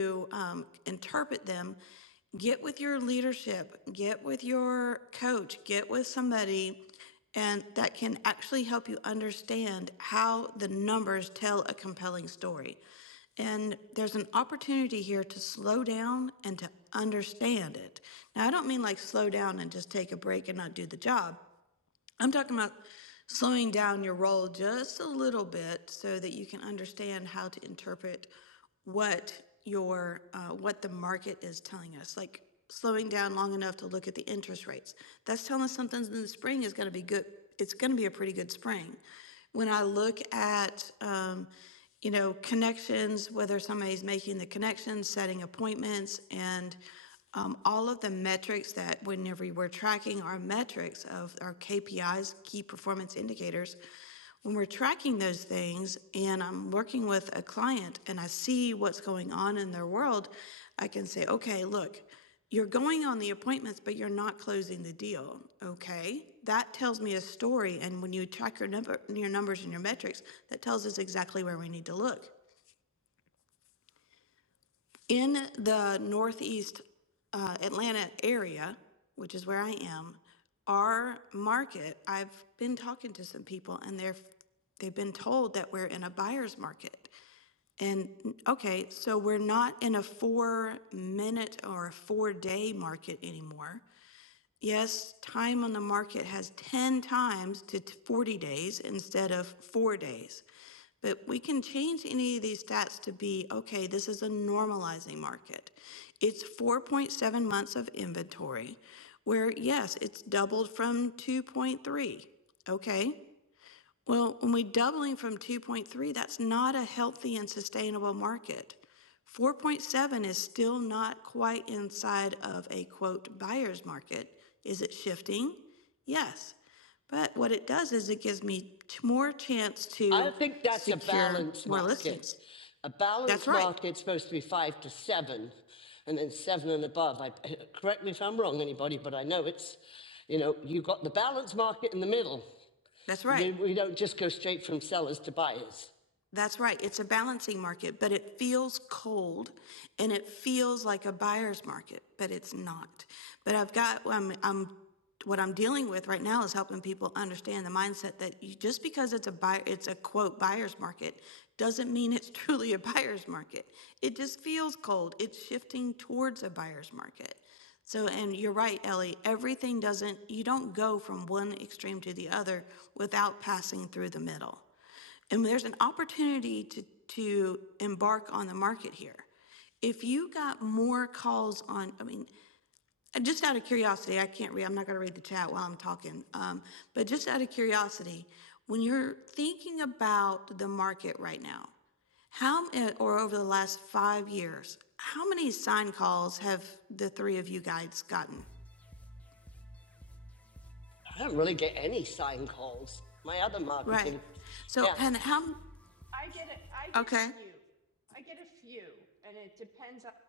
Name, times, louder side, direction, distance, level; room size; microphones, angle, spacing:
voice 1, 0.0-21.4 22.2-28.4 28.9-32.3 32.7-37.2 37.6-62.2 62.5-72.2 75.1-76.7 77.3-78.8 79.2-80.2 80.7-84.2 84.8-87.2 87.8-93.8 94.1-94.3 94.6-112.3 112.7-113.2 113.6-113.8 114.1-118.6 119.3-124.3 124.6-125.6 126.1-126.5 127.1-130.3 131.0-132.3 133.3-133.7 143.1-143.5 146.3-154.7 155.2-167.3 167.6-179.1 179.5-182.3 183.1-191.7 192.3-198.4 203.9-204.1 204.5-205.6 206.9-207.3, left 5 dB, 65° left, 0.9 m, -33 dB
voice 2, 130.1-132.2 132.5-142.4 143.0-145.9 201.0-203.0 203.2-204.2 204.5-205.0, left 3 dB, 25° left, 1.1 m, -33 dB
sound 1, 198.4-206.9, equal, 5° left, 1.8 m, -52 dB
voice 3, 206.1-207.1 207.4-207.6 208.1-210.1, right 1 dB, 15° right, 2.6 m, -47 dB
29.5 x 20.5 x 8.0 m
head